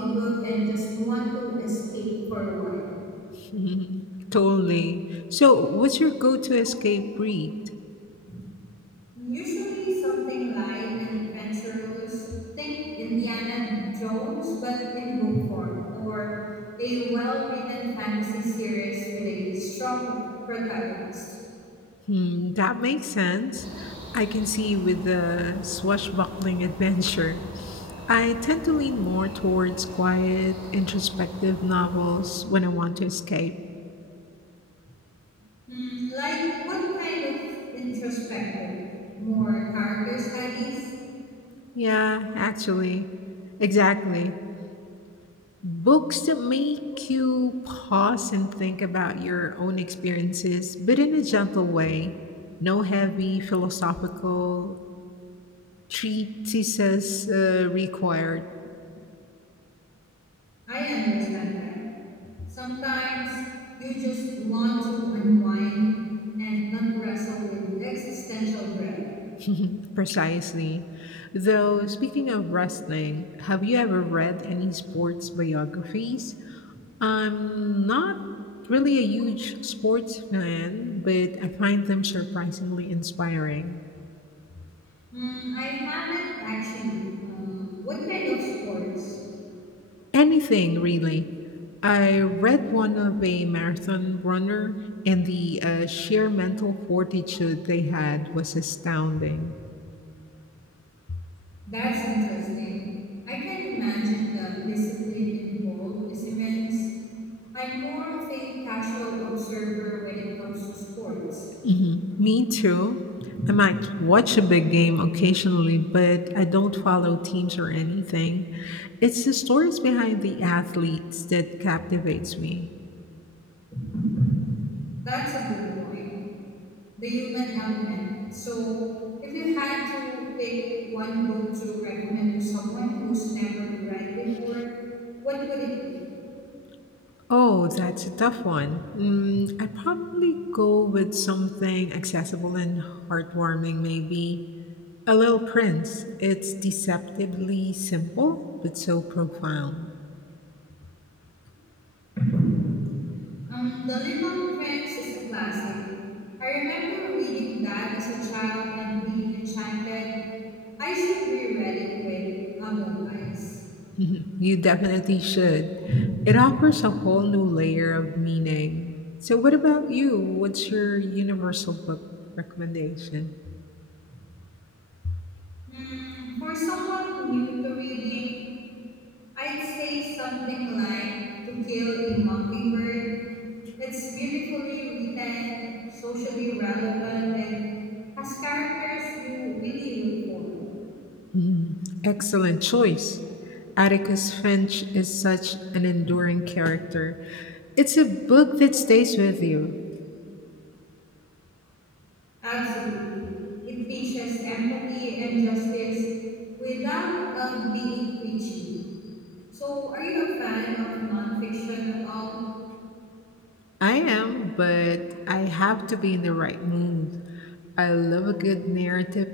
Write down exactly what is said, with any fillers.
look and just want to escape for a while. Totally. So, what's your go to escape read? Usually something light and adventurous. Think Indiana Jones, but in book form, or a well written fantasy series with a strong protagonist. Hmm, that makes sense. I can see with the swashbuckling adventure. I tend to lean more towards quiet, introspective novels when I want to escape. Hmm, like what kind of introspective? More character studies? Yeah, actually. Exactly. Books that make you pause and think about your own experiences, but in a gentle way. No heavy philosophical treatises uh, required. I understand that. Sometimes you just want to unwind and not wrestle with existential dread. Precisely. Though, speaking of wrestling, have you ever read any sports biographies? I'm not really a huge sports fan, but I find them surprisingly inspiring. Hmm, I haven't actually. Uh, what kind of sports? Anything, really. I read one of a marathon runner, and the uh, sheer mental fortitude they had was astounding. That's interesting. I can imagine the discipline involved is immense. I'm more of a casual observer when it comes to sports. Me too. I might watch a big game occasionally, but I don't follow teams or anything. It's the stories behind the athletes that captivates me. That's a good point. The human element. So, if you had to pick one book to recommend to someone who's never read before, what would it be? Oh, that's a tough one. Mm, I'd probably go with something accessible and heartwarming, maybe. A Little Prince. It's deceptively simple, but so profound. Um, The Little Prince is a classic. I remember reading that as a child and being enchanted. I should reread it with adult eyes. You definitely should. It offers a whole new layer of meaning. So, what about you? What's your universal book recommendation? Hmm, for someone new to reading, I'd say something like To Kill a Mockingbird. It's beautifully written, socially relevant, and has characters you really root for. Excellent choice. Atticus Finch is such an enduring character. It's a book that stays with you. Absolutely. It teaches empathy and justice without uh, being preachy. So, are you a fan of nonfiction at all? I am, but I have to be in the right mood. I love a good narrative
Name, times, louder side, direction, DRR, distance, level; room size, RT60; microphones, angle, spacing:
voice 1, 0.0-3.0 8.3-8.4 9.1-16.3 16.8-20.2 20.5-21.2 35.7-37.4 37.7-38.7 39.2-40.8 60.7-61.8 62.5-63.4 63.8-65.9 66.4-69.0 85.1-89.2 101.7-102.8 103.3-106.9 107.5-111.4 113.3-113.5 123.9-124.3 125.0-126.1 127.0-128.0 128.3-128.9 129.2-130.5 130.8-134.7 135.2-135.9 152.1-152.5 153.5-155.8 156.4-160.2 160.8-162.2 162.6-163.6 165.9-166.0 166.2-166.3 175.7-178.4 179.4-181.1 181.4-183.1 183.8-187.6 188.2-190.6 202.4-203.4 203.6-206.0 206.6-208.8 209.5-212.4, right 1 dB, 15° left, -5 dB, 7.6 m, -28 dB
voice 2, 3.5-4.0 4.3-5.0 5.3-7.5 22.1-27.8 28.1-33.5 41.7-43.1 43.6-44.3 45.6-52.1 52.6-54.8 55.9-58.4 69.4-76.3 77.0-78.2 78.7-83.8 90.1-91.3 91.8-99.5 111.6-113.0 113.5-122.7 137.3-144.4 145.1-148.4 148.6-149.9 164.0-165.7 166.3-172.0 172.6-173.3 191.3-191.8 192.0-193.2 193.8-199.8 213.8-215.0 215.3-217.1 217.4-217.5 217.8-219.2, left 3 dB, 65° left, 14 dB, 0.9 m, -23 dB
sound 1, 23.5-32.3, equal, 25° right, 6.9 m, -40 dB
21.0 x 20.0 x 10.0 m, 2.5 s
head